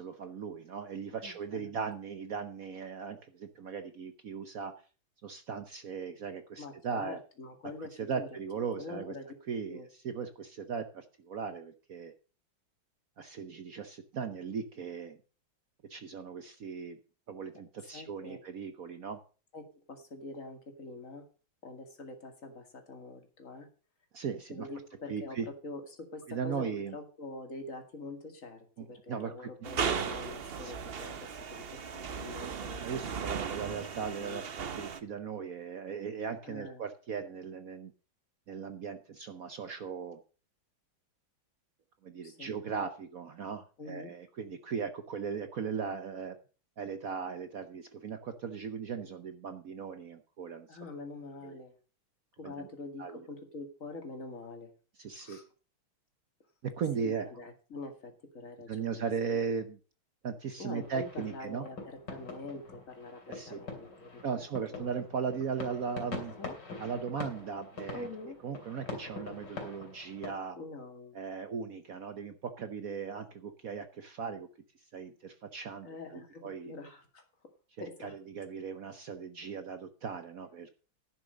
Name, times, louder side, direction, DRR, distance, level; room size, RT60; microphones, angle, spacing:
voice 1, 0.0-4.7 5.2-7.2 8.0-9.1 9.5-12.1 13.2-15.2 15.9-17.0 17.3-19.2 24.1-24.7 25.1-25.5 26.3-26.9 28.8-29.5 30.6-30.7 32.8-34.4 34.8-37.9 38.5-40.2 42.0-46.3 46.8-50.8 51.4-51.6 52.4-52.7 53.0-53.3 55.0-55.4 56.6-57.3 58.7-59.8 60.2-61.7 63.3-63.6 64.2-66.3 66.8-70.6 71.1-74.5 74.9-76.7 78.0-80.8, right 6 dB, 55° right, 9 dB, 1.0 m, -38 dB
voice 2, 1.2-1.7 6.6-8.4 8.8-9.3 9.7-9.9 17.5-17.6 17.9-18.4 19.5-21.2 21.6-23.7 24.5-33.8 34.2-34.4 36.4-36.8 42.2-42.6 43.8-44.1 50.7-51.7 52.4-54.7 55.2-55.5 57.0-59.4 60.6-64.8 66.4-66.5 67.9-68.4 70.6-71.2 75.8-77.2 77.8-78.2, left 3 dB, 40° left, 4 dB, 2.5 m, -45 dB
sound 1, 29.6-35.0, right 6 dB, 75° right, 0.5 m, -36 dB
sound 2, 60.8-70.3, left 3 dB, 55° left, 3.6 m, -44 dB
11.0 x 6.7 x 6.5 m, 0.37 s
omnidirectional pair, 2.2 m